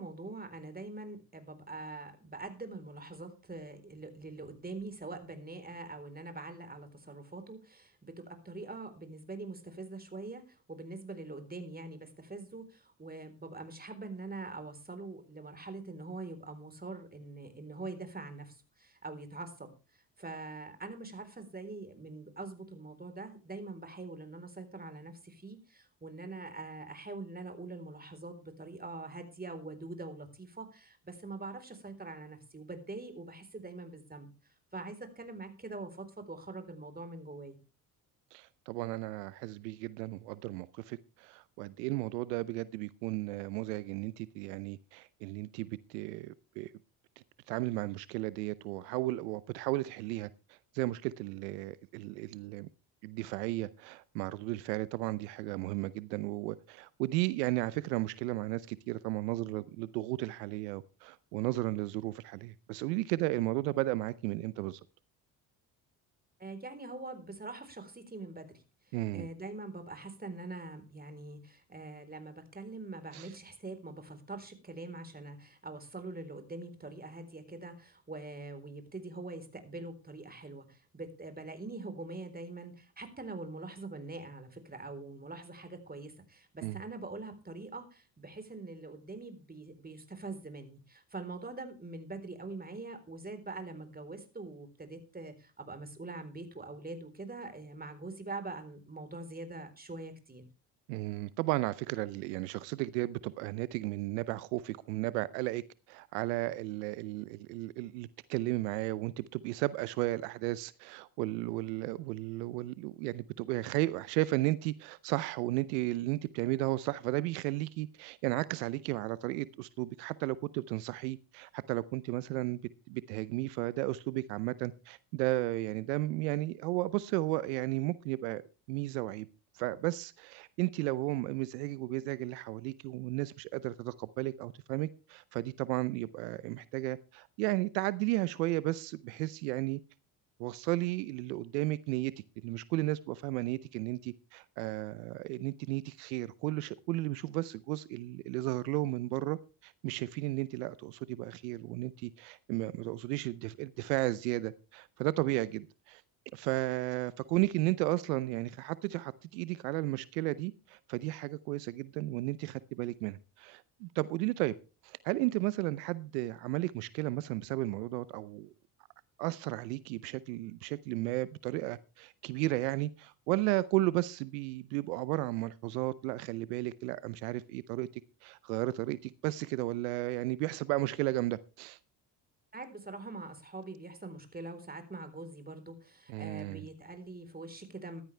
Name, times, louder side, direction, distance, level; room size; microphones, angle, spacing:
voice 1, 0.0-19.7 20.2-34.3 34.7-37.6 66.4-68.6 69.1-100.4 182.5-188.0, right 3 dB, 20° right, 3.9 m, -44 dB
voice 2, 38.3-46.7 47.5-52.7 53.0-64.8 68.9-69.3 73.1-73.3 86.6-86.8 100.9-105.6 105.9-122.6 122.9-128.4 128.7-129.3 129.5-139.8 140.4-142.1 142.4-156.0 156.3-164.5 164.8-168.5 169.2-177.9 178.2-181.8 186.1-186.6, right 19 dB, 85° right, 0.7 m, -34 dB
15.5 x 12.0 x 3.3 m
hypercardioid pair, 65°, 46 cm